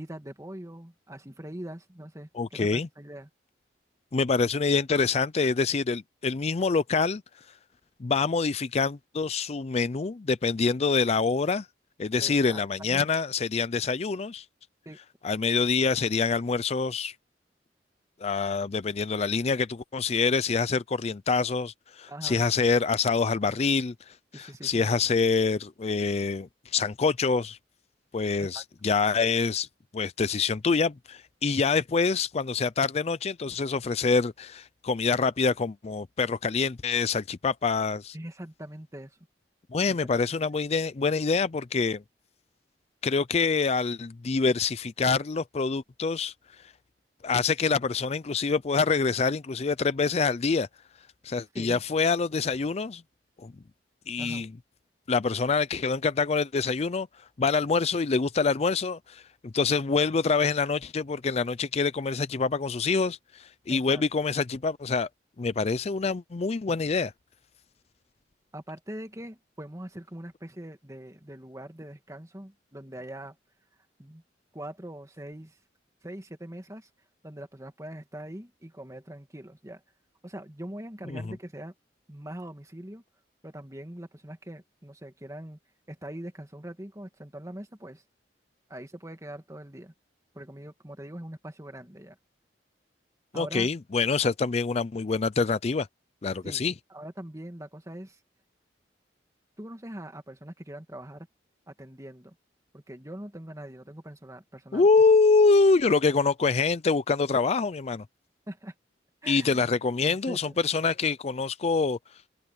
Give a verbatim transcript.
de pollo, así freídas, no sé. Ok. ¿Qué te parece esa idea? Me parece una idea interesante, es decir, el, el mismo local va modificando su menú dependiendo de la hora, es decir, en la Exactamente. mañana serían desayunos, Sí, al mediodía serían almuerzos, ah, dependiendo de la línea que tú consideres, si es hacer corrientazos, si es ajá. hacer asados al barril, Sí, sí, sí, si sí, es sí. hacer eh, sancochos, pues Exacto. ya es pues decisión tuya. Y ya después, cuando sea tarde noche, entonces ofrecer comida rápida como perros calientes, salchipapas. Es exactamente eso. Bueno, me parece Exactamente. una buena idea, buena idea porque creo que al diversificar los productos hace que la persona inclusive pueda regresar inclusive tres veces al día. O sea, si ya Sí, fue a los desayunos ajá. y la persona que quedó encantada con el desayuno va al almuerzo y le gusta el almuerzo, entonces vuelve otra vez en la noche porque en la noche quiere comer salchipapa con sus hijos y vuelve y Exacto. come salchipapa. O sea, me parece una muy buena idea. Aparte de que podemos hacer como una especie de, de lugar de descanso donde haya cuatro o seis, seis, siete mesas donde las personas puedan estar ahí y comer tranquilos, ya. O sea, yo me voy a encargar de Ujú. que sea más a domicilio, pero también las personas que, no sé, quieran estar ahí, descansar un ratico, sentado en la mesa, pues ahí se puede quedar todo el día. Porque conmigo, como te digo, es un espacio grande ya. Ok, Ahora, bueno, esa es también una muy buena alternativa. Claro que sí, sí. ahora también la cosa es, tú conoces a, a personas que quieran trabajar atendiendo, porque yo no tengo a nadie, no tengo personal, personal. Uh, yo lo que conozco es gente buscando trabajo, mi hermano. Y te las recomiendo. Son personas que conozco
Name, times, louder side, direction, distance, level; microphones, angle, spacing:
voice 1, 0.0-3.3 12.2-13.1 14.9-15.0 22.1-22.4 24.3-24.9 28.4-28.6 38.1-39.2 39.9-40.2 51.5-51.8 54.2-54.4 63.7-64.0 68.5-73.4 74.0-74.2 74.5-75.6 76.0-76.9 77.2-79.8 80.2-81.7 82.1-83.0 83.4-85.6 85.9-88.0 88.7-89.9 90.3-92.2 93.3-93.7 96.4-96.6 96.9-98.2 99.6-101.3 101.7-102.4 102.7-104.9 108.5-108.7 109.2-109.7 110.0-110.6, right 1 dB, 20° right, 2.1 m, -42 dB
voice 2, 2.4-2.9 4.1-7.2 8.0-11.7 12.0-14.4 15.2-17.1 18.2-27.6 28.1-29.7 29.9-38.2 39.7-42.0 43.0-46.3 47.2-50.7 51.2-53.0 53.4-53.5 54.1-54.5 55.1-57.1 57.4-65.1 65.4-67.1 81.1-81.2 93.3-95.9 96.2-96.7 104.7-108.0 109.3-112.0, left 4 dB, 35° left, 0.4 m, -26 dB
head